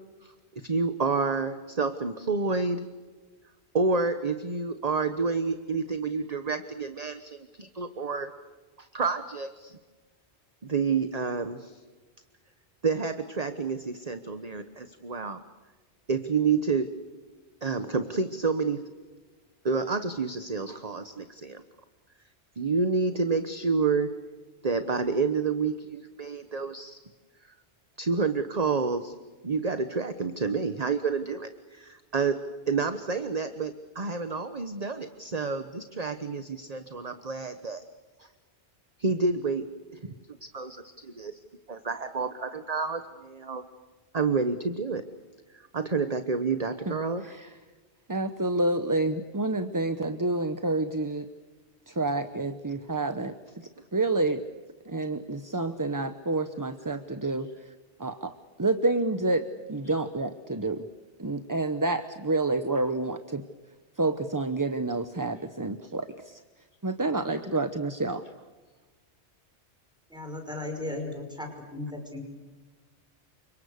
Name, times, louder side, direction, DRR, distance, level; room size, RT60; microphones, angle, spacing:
voice 1, 0.2-2.9 3.7-8.3 8.8-9.8 10.6-11.8 12.8-15.4 16.1-16.9 17.6-18.9 19.6-21.6 22.6-24.1 24.6-27.0 28.0-29.1 29.4-37.8 38.2-38.3 39.0-40.1 40.5-41.4 41.7-43.6 44.1-45.1 45.5-47.2, right 4 dB, 35° right, 9 dB, 1.2 m, -29 dB
voice 2, 47.2-47.6 48.1-51.3 51.9-54.4 54.9-57.7 58.0-60.9 61.2-63.4 64.0-66.4 66.8-68.2, right 2 dB, 20° right, 9 dB, 0.9 m, -29 dB
voice 3, 70.1-72.4, left 2 dB, 5° right, 3 dB, 5.9 m, -36 dB
30.0 x 25.5 x 6.7 m, 1.3 s
omnidirectional pair, 1.1 m